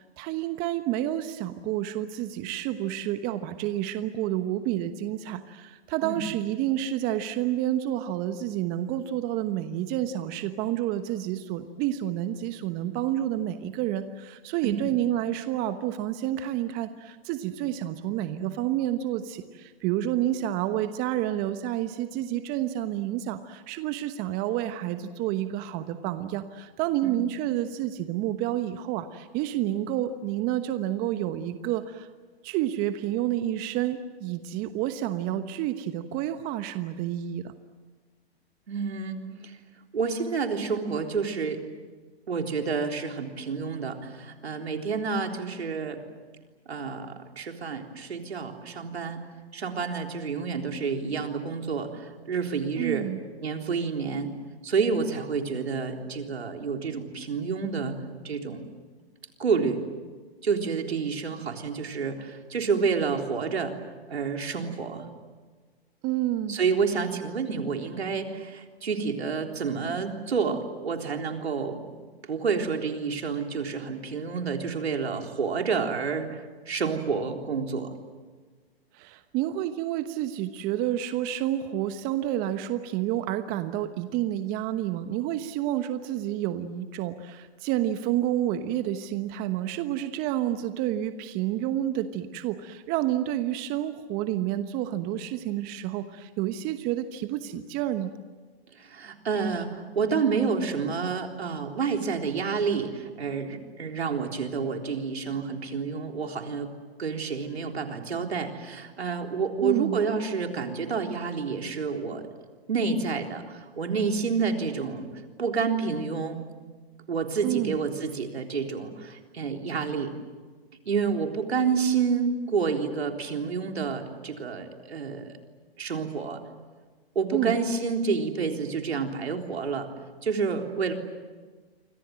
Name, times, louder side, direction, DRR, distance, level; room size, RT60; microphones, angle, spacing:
voice 1, 0.0-32.1 32.4-37.5 52.8-53.2 66.0-66.6 78.9-98.1 109.6-110.0 117.4-117.8 127.3-127.6, right 12 dB, 30° right, 10 dB, 1.1 m, -29 dB
voice 2, 38.7-39.6 39.9-41.6 42.3-46.0 46.7-49.2 49.5-53.1 53.4-54.3 54.6-58.0 58.2-58.7 59.4-59.8 60.4-63.7 64.1-65.1 66.5-71.8 72.2-77.9 98.7-106.7 107.0-112.2 112.7-115.1 115.4-116.4 117.1-120.1 120.9-125.4 125.8-126.4 127.2-129.9 130.2-130.9, right 5 dB, 75° right, 4 dB, 3.8 m, -29 dB
29.0 x 25.0 x 7.7 m, 1.4 s
hypercardioid pair, 125°, 32 cm